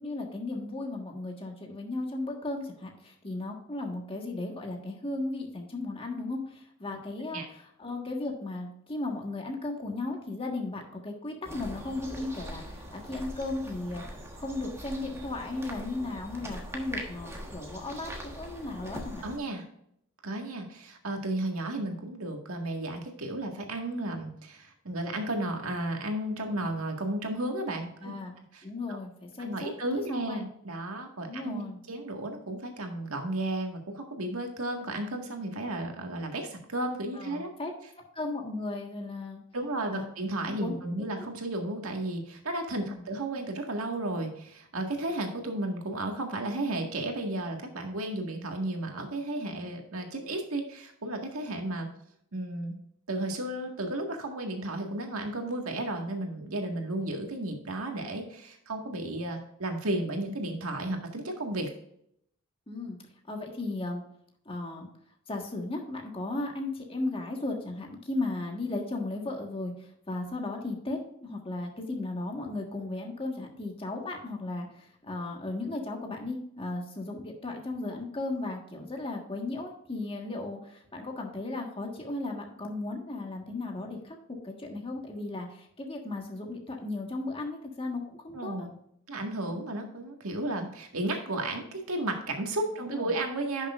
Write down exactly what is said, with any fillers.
Như là cái niềm vui mà mọi người trò chuyện với nhau trong bữa cơm chẳng hạn, thì nó cũng là một cái gì đấy, gọi là, cái hương vị dành trong món ăn, đúng không? Và cái, Đúng ơ, nha. ờ, cái việc mà khi mà mọi người ăn cơm cùng nhau ấy, thì gia đình bạn có cái quy tắc nào nó không không? Như kiểu là, à, khi ăn cơm thì, ờ, không được xem điện thoại hay là như nào? Hay là không được, ờ, kiểu, gõ bát đũa như nào đó chẳng Có hạn? nha, có nha. Ờ, từ hồi nhỏ thì mình cũng được, ờ, mẹ dạy cái kiểu là phải ăn là, gọi là, ăn coi nò à, ăn trong nồi ngồi công trong hướng á bạn, có À, đúng rồi, phải phải xem ngồi ý xét tứ chứ sao nha. mà Đó, rồi đúng ăn rồi, chén đũa nó cũng phải cầm gọn gàng và cũng không có bị bê cơm, còn ăn cơm xong thì phải là, ờ, gọi là, vét sạch cơm, kiểu như thế ờ, đó. phép phép cơm mọi người rồi là, Đúng rồi, và ờ, điện thoại thì uống gần như là không sử dụng luôn, tại vì nó đã hình thành từ thói quen từ rất là lâu rồi. Ờ, cái thế hệ của tụi mình cũng ở không phải là thế hệ trẻ bây giờ là các bạn quen dùng điện thoại nhiều, mà ở cái thế hệ mà chín x đi, cũng là cái thế hệ mà, ừm, từ hồi xưa từ cái lúc nó không quen điện thoại thì cũng đã ngồi ăn cơm vui vẻ rồi, nên mình gia đình mình luôn giữ cái nhịp đó để không có bị, ờ, làm phiền bởi những cái điện thoại hoặc là tính chất công việc. ừm, ờ, vậy thì, ờ, ờ, giả sử nhá, bạn có anh chị em gái ruột chẳng hạn, khi mà đi lấy chồng lấy vợ rồi và sau đó thì Tết hoặc là cái dịp nào đó mọi người cùng về ăn cơm chẳng hạn, thì cháu bạn hoặc là, ờ, ờ, những người cháu của bạn đi, ờ, sử dụng điện thoại trong giờ ăn cơm và, kiểu, rất là quấy nhiễu ấy, thì liệu bạn có cảm thấy là khó chịu hay là bạn có muốn là làm thế nào đó để khắc phục cái chuyện này không? Tại vì là cái việc mà sử dụng điện thoại nhiều trong bữa ăn ấy, thực ra nó cũng không tốt Ừm, đâu. nó ảnh hưởng và nó cũng, kiểu là, bị ngắt quãng cái cái mạch cảm xúc trong cái buổi ăn với nhau.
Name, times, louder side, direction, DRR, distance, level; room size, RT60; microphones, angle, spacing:
voice 1, 0.0-7.4 7.8-19.2 28.0-28.4 28.6-30.5 31.3-31.8 37.1-37.7 38.1-39.4 39.9-40.1 40.6-41.2 42.8-43.1 62.7-63.0 63.3-64.0 64.4-64.9 65.3-84.2 84.4-88.7 92.9-93.1, left 2 dB, 25° left, 1 dB, 1.5 m, -36 dB
sound 1, 11.4-19.4, equal, 15° right, 1.3 m, -42 dB
voice 2, 19.2-19.6 20.2-28.1 28.5-28.6 29.4-31.6 31.9-37.5 39.5-51.9 52.3-52.8 53.1-61.7 88.3-88.7 89.1-93.7, right 1 dB, 85° right, 3 dB, 1.8 m, -33 dB
11.0 x 6.6 x 2.5 m, 0.72 s
head